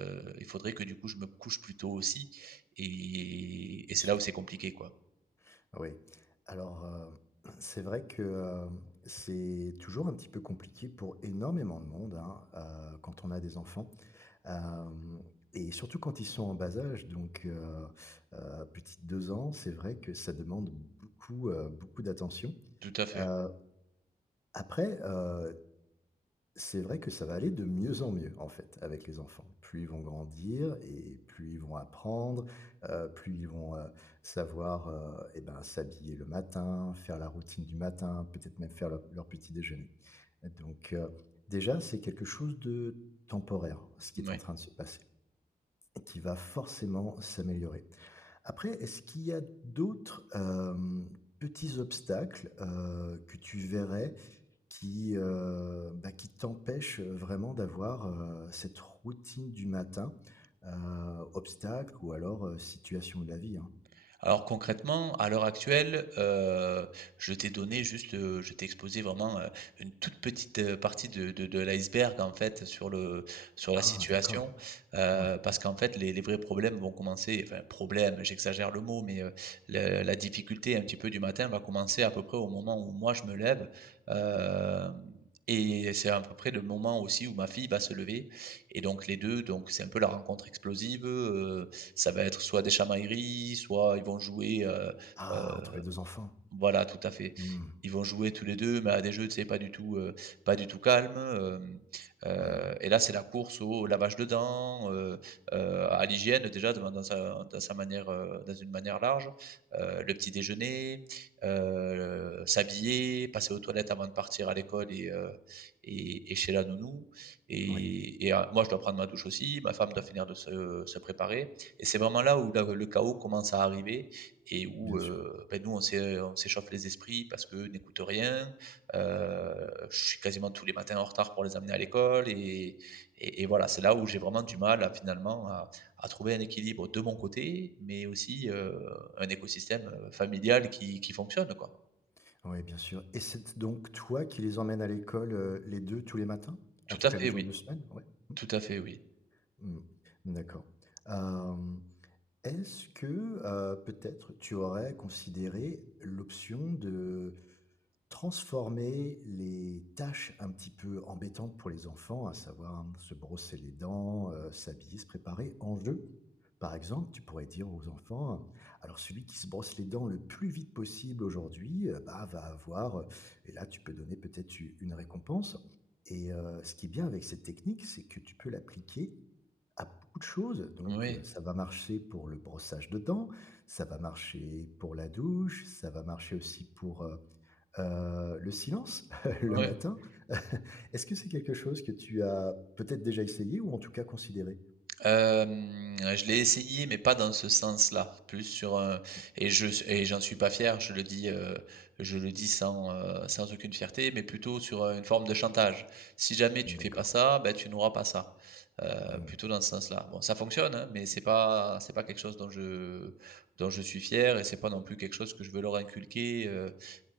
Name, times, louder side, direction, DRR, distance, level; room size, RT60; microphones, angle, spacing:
voice 1, 0.0-4.9 22.8-23.3 44.2-44.4 64.2-85.2 85.5-95.8 96.5-97.6 97.8-141.7 146.9-147.4 148.4-149.0 180.9-181.2 189.5-189.7 195.0-217.0, right 7 dB, 75° right, 16 dB, 0.6 m, -32 dB
voice 2, 5.4-7.2 7.4-22.6 23.1-23.5 24.5-25.6 26.6-41.1 41.5-43.0 43.3-45.0 45.9-54.4 54.7-63.7 73.7-74.4 75.1-75.3 95.2-96.3 97.4-97.7 102.4-102.6 117.7-117.9 124.8-125.2 142.2-146.6 146.9-148.0 148.3-148.4 149.6-149.8 150.2-150.6 151.1-151.8 152.4-157.6 158.1-166.0 166.6-175.6 176.1-179.1 179.8-187.2 187.5-194.6 206.7-207.0 209.1-209.3, left 2 dB, 15° left, 14 dB, 0.5 m, -39 dB
17.5 x 8.0 x 5.0 m, 0.89 s
wide cardioid pair, 165°, 16 cm